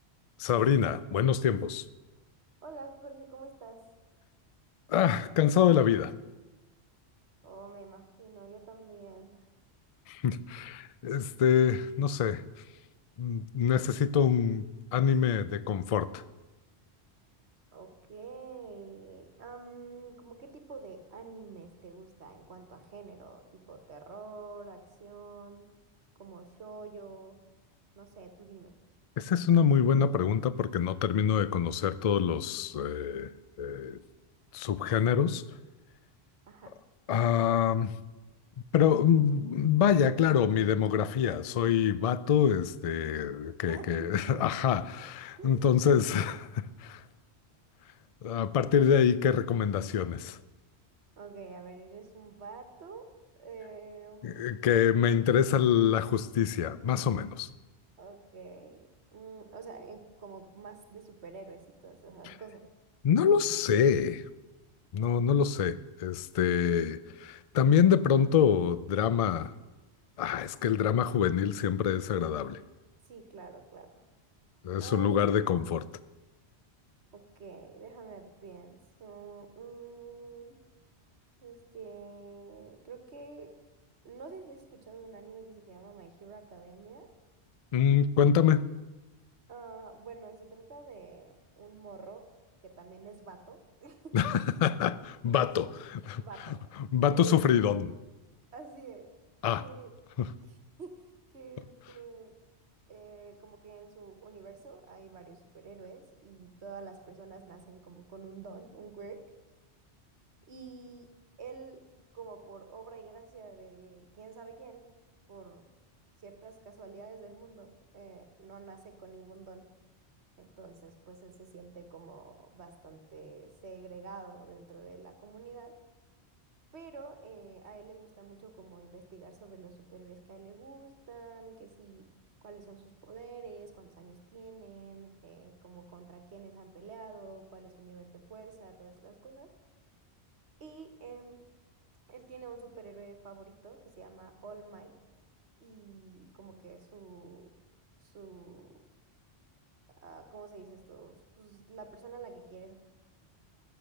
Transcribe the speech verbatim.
Sabrina, buenos tiempos. Hola Jorge, ¿cómo estás? Ah, cansado de la vida. Oh, me imagino, yo también. Este, no sé, mm, necesito un anime de confort. Ok. Am, ¿cómo qué tipo de animes te gusta en cuanto a género? ¿Tipo terror, acción, como shoujo? No sé, tú dime. Esa es una muy buena pregunta porque no termino de conocer todos los eh, eh, subgéneros. Ajá. Ah, pero mm, vaya, claro, mi demografía. Soy vato, este, que, Ah, que, ajá. Entonces, a partir de ahí, ¿qué recomendaciones? ok, a ver, eres un vato. Eh, Que me interesa la justicia, más o menos. ok. Mm, o sea, eh, como más de superhéroes y todas esas cosas. No lo sé, no, no lo sé. Este, también de pronto drama. Ah, es que el drama juvenil siempre es agradable. Sí, claro, claro. Es un lugar de Am, confort. Ok, déjame pienso. Mm, este, creo que no sé si has escuchado de un anime que se llama My Hero Academia. Mm, cuéntame. Ah, bueno, se trata de un morro que también es vato. Vato, Vato. vato sufridón. Que así es. Ah, Que, que, que eh, como que en su universo hay varios superhéroes y todas las personas nacen como con un don, un quirk. Y él, como por obra y gracia de quién sabe quién, por ciertas casualidades del mundo, eh, no nace con ningún don. Entonces, pues él se siente como bastante segregado dentro de la comunidad. Pero eh, a él le gusta mucho como investigar sobre los superhéroes que a él le gustan, que si, cuáles son sus poderes, cuántos años tienen, eh, como contra quiénes han peleado, cuál es su nivel de fuerza, todas esas cosas. Y eh, él tiene un superhéroe favorito que se llama All Might. Y como que su. su ah, ¿Cómo se dice esto? Pues la persona a la que quiere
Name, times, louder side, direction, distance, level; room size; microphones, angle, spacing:
voice 1, 0.4-1.8 4.9-6.1 10.1-12.4 13.2-16.2 29.2-33.3 33.6-34.0 34.5-35.4 37.1-37.9 38.7-47.0 48.2-50.4 54.2-57.5 63.0-64.2 64.9-69.5 70.2-72.6 74.6-75.9 87.7-88.6 94.1-96.2 96.9-97.9 99.4-99.6 100.2-100.3, left 8 dB, 60° left, 0.4 m, -26 dB
voice 2, 2.6-3.8 7.4-9.4 17.7-25.6 26.2-27.4 27.9-28.8 36.5-36.8 43.7-44.4 45.4-45.5 51.2-53.1 53.4-54.6 58.0-62.6 73.1-74.1 74.8-75.3 77.1-80.6 81.4-83.5 84.0-87.1 89.5-92.2 92.6-94.2 95.2-95.4 96.2-96.6 97.1-97.6 98.5-99.1 99.5-99.9 100.5-101.1 101.3-102.3 102.9-109.2 110.5-111.1 111.4-111.8 112.1-114.9 115.3-115.6 116.2-119.7 120.4-125.8 126.7-132.1 132.4-139.5 140.6-141.4 142.1-144.9 145.6-147.5 148.0-148.8 150.0-152.7, right 5 dB, 75° right, 1.5 m, -48 dB
15.0 x 7.0 x 6.6 m
omnidirectional pair, 1.1 m